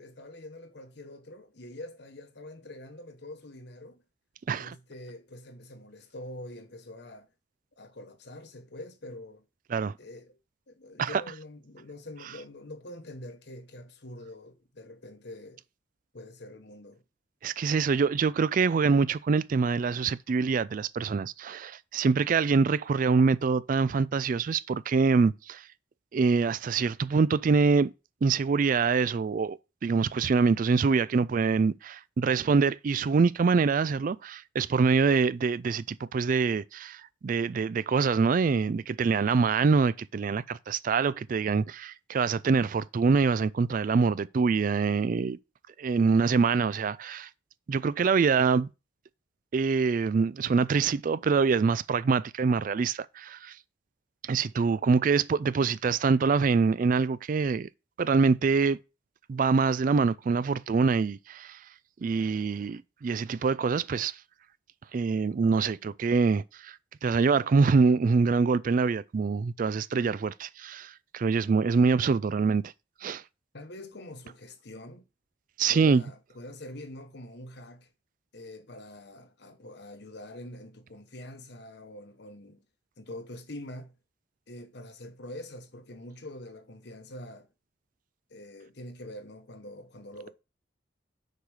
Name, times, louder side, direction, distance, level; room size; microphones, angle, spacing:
voice 1, 0.0-4.0 4.5-7.3 7.8-9.4 10.0-10.4 10.7-15.6 16.1-17.0 73.5-75.1 75.7-77.9 78.3-82.6 83.0-83.9 84.5-87.5 88.3-90.3, left 1 dB, 60° left, 1.1 m, -45 dB
voice 2, 17.4-25.6 26.1-27.9 28.2-45.4 45.8-47.3 47.7-48.7 49.5-53.6 54.2-57.7 58.0-58.8 59.3-61.6 62.0-64.2 64.9-72.6 73.0-73.2 75.6-76.0, right 5 dB, 45° right, 0.3 m, -25 dB
6.7 x 4.9 x 6.2 m
head